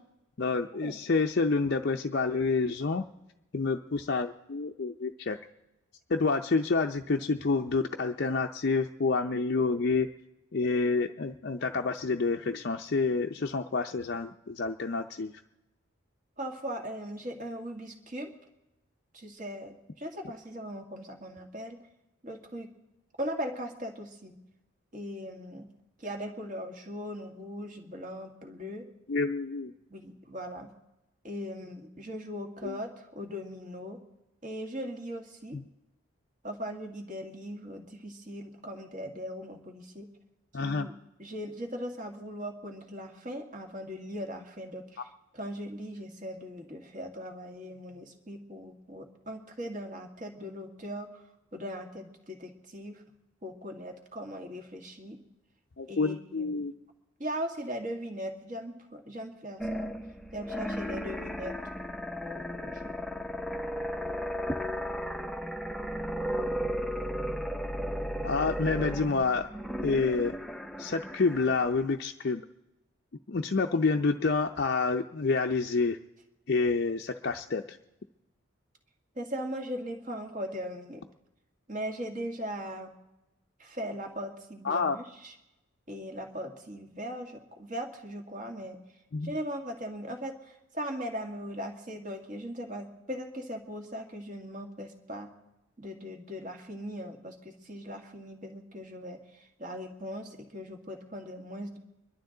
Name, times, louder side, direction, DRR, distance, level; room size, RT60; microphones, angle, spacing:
voice 1, 0.4-3.0 3.5-5.4 6.1-10.1 10.5-15.3 29.1-29.7 32.6-32.8 35.5-35.6 40.5-40.9 55.8-56.7 68.2-69.5 69.8-70.3 70.8-72.4 73.3-76.0 76.5-77.8 84.6-85.0 89.1-89.3, left 4 dB, 50° left, 4 dB, 0.5 m, -28 dB
voice 2, 16.4-18.3 19.1-21.8 22.2-22.7 23.2-24.4 24.9-25.7 26.0-28.9 29.9-30.7 31.2-34.0 34.4-35.6 36.4-40.1 40.5-40.9 41.2-45.0 45.3-51.2 51.5-53.0 53.4-55.2 55.9-56.7 57.2-59.9 60.3-61.5 62.2-63.0 79.2-81.0 81.7-82.9 83.6-85.3 85.9-88.8 89.2-95.3 95.8-101.8, equal, 40° right, 3 dB, 2.0 m, -39 dB
sound 1, 59.6-71.9, equal, ahead, 0.7 m, -35 dB
24.0 x 12.0 x 3.9 m, 0.93 s
head